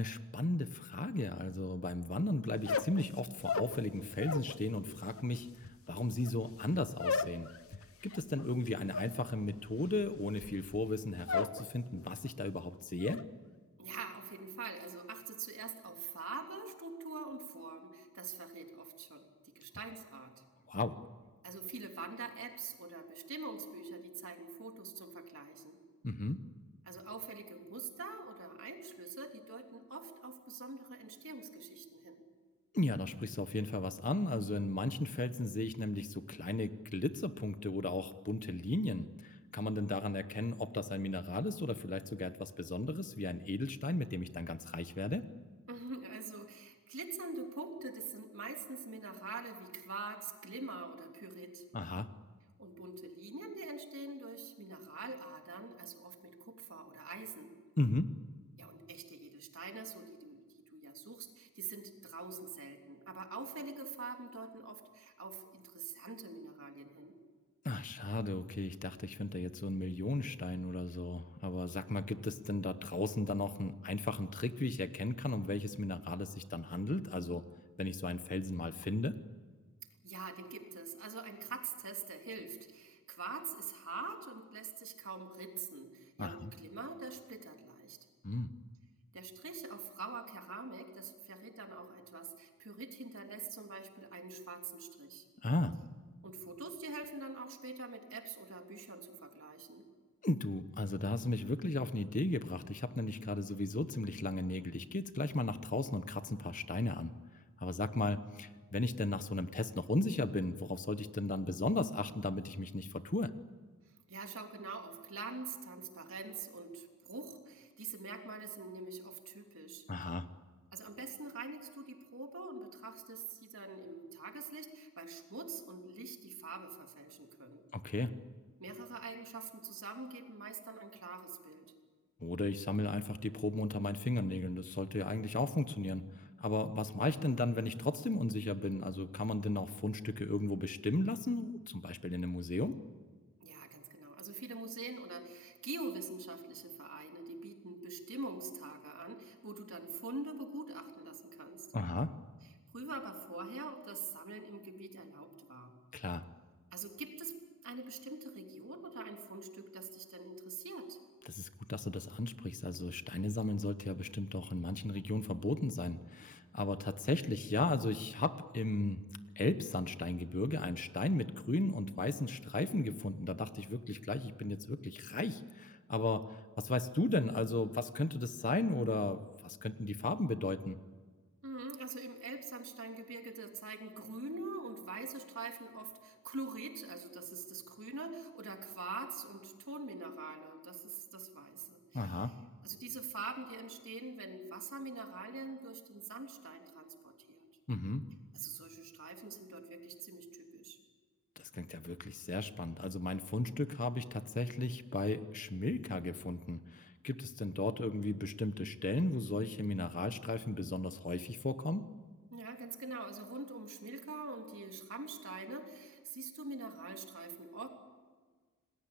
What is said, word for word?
Spannende Frage. Also beim Wandern bleibe ich ziemlich oft vor auffälligen Felsen stehen und frage mich, warum sie so anders aussehen. Gibt es denn irgendwie eine einfache Methode, ohne viel Vorwissen herauszufinden, was ich da überhaupt sehe? Ja, auf jeden Fall. Also achte zuerst auf Farbe, Struktur und Form. Das verrät oft schon die Gesteinsart. Wow. Also viele Wander-Apps oder Bestimmungsbücher, die zeigen Fotos zum Vergleichen. Mhm. Also auffällige Muster oder Einschlüsse, die deuten oft auf besondere Entstehungsgeschichten hin. Ja, da sprichst du auf jeden Fall was an. Also in manchen Felsen sehe ich nämlich so kleine Glitzerpunkte oder auch bunte Linien. Kann man denn daran erkennen, ob das ein Mineral ist oder vielleicht sogar etwas Besonderes, wie ein Edelstein, mit dem ich dann ganz reich werde? Mhm, Also glitzernde Punkte, das sind meistens Minerale wie Quarz, Glimmer oder Pyrit. Aha. Und bunte Linien, die entstehen durch Mineraladern, also oft mit Kupfer oder Eisen. Mhm. Ja, und echte Edelsteine, so die, du- die du ja suchst, die sind draußen selten. Aber auffällige Farben deuten oft auf interessante Mineralien hin. Ach, schade, okay. Ich dachte, ich finde da jetzt so einen Millionenstein oder so. Aber sag mal, gibt es denn da draußen dann noch einen einfachen Trick, wie ich erkennen kann, um welches Mineral es sich dann handelt? Also, wenn ich so einen Felsen mal finde? Ja, den gibt es. Also ein Kratztest, der hilft. Quarz ist hart und lässt sich kaum ritzen. Ja, und Aha. Glimmer, der splittert leicht. Hm. Der Strich auf rauer Keramik, das verrät dann auch etwas. Pyrit hinterlässt zum Beispiel einen schwarzen Strich. Ah. Und Fotos, die helfen dann auch später mit Apps oder Büchern zu vergleichen. Du, also da hast du mich wirklich auf eine Idee gebracht. Ich habe nämlich gerade sowieso ziemlich lange Nägel. Ich gehe jetzt gleich mal nach draußen und kratze ein paar Steine an. Aber sag mal, wenn ich denn nach so einem Test noch unsicher bin, worauf sollte ich denn dann besonders achten, damit ich mich nicht vertue? Ja, schau genau auf Glanz, Transparenz und Bruch. Diese Merkmale sind nämlich oft typisch. Aha. Also am besten reinigst du die Probe und betrachtest sie dann im Tageslicht, weil Schmutz und Licht die Farbe verfälschen können. Okay. Mehrere Eigenschaften zusammen geben meist dann ein klares Bild. Oder ich sammle einfach die Proben unter meinen Fingernägeln. Das sollte ja eigentlich auch funktionieren. Aber was mache ich denn dann, wenn ich trotzdem unsicher bin? Also kann man denn auch Fundstücke irgendwo bestimmen lassen? Zum Beispiel in einem Museum? Ja, ganz genau. Also viele Museen oder geowissenschaftliche Vereine, die bieten Bestimmungstage an, wo du dann Funde begutachten lassen kannst. Aha, Prüfe aber vorher, ob das Sammeln im Gebiet erlaubt war. klar. Also gibt es eine bestimmte Region oder ein Fundstück, das dich dann interessiert? Das ist gut, dass du das ansprichst. Also Steine sammeln sollte ja bestimmt auch in manchen Regionen verboten sein. Aber tatsächlich, ja, also ich habe im Elbsandsteingebirge einen Stein mit grünen und weißen Streifen gefunden. Da dachte ich wirklich gleich, ich bin jetzt wirklich reich. Aber was weißt du denn? Also was könnte das sein oder was könnten die Farben bedeuten? Mhm, Also im Elbsandsteingebirge, da zeigen grüne und weiße Streifen oft Chlorid, also das ist das Grüne, oder Quarz und Tonminerale, das ist das Weiße. Aha. Also diese Farben, die entstehen, wenn Wasser Mineralien durch den Sandstein transportiert. Mhm. Also solche Streifen sind dort wirklich ziemlich typisch. Das klingt ja wirklich sehr spannend. Also mein Fundstück habe ich tatsächlich bei Schmilka gefunden. Gibt es denn dort irgendwie bestimmte Stellen, wo solche Mineralstreifen besonders häufig vorkommen? Ja, ganz genau. Also rund um Schmilka und die Schrammsteine siehst du Mineralstreifen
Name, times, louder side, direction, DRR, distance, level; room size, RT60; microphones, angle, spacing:
voice 1, 0.0-7.5 8.0-13.2 20.7-21.0 26.0-26.4 32.7-45.3 51.7-52.1 57.8-58.1 67.6-77.4 77.8-79.2 86.2-86.5 88.2-88.5 95.4-95.7 100.2-107.1 107.6-113.3 119.9-120.3 127.7-128.1 132.2-142.8 151.7-152.1 155.9-156.2 161.3-169.0 169.4-176.2 176.6-180.8 191.9-192.3 197.7-198.0 201.4-211.9, left 2 dB, 40° left, 12 dB, 1.0 m, -35 dB
sound 1, 2.5-4.6 4.9-11.6 11.9-12.4 12.7-13.2, left 5 dB, 80° left, 0.9 m, -37 dB
voice 2, 13.8-19.3 19.5-20.4 21.4-25.8 26.9-32.2 45.7-51.6 52.6-57.5 58.6-60.4 60.7-67.1 80.0-88.0 89.1-95.2 96.2-99.9 114.1-119.8 120.7-127.6 128.6-131.7 143.4-151.7 152.7-155.7 156.7-157.3 157.6-161.0 181.4-192.3 192.6-197.5 198.4-200.8 212.3-217.7, right 4 dB, 70° right, 4 dB, 3.1 m, -45 dB
27.5 x 20.0 x 8.7 m, 1.4 s
head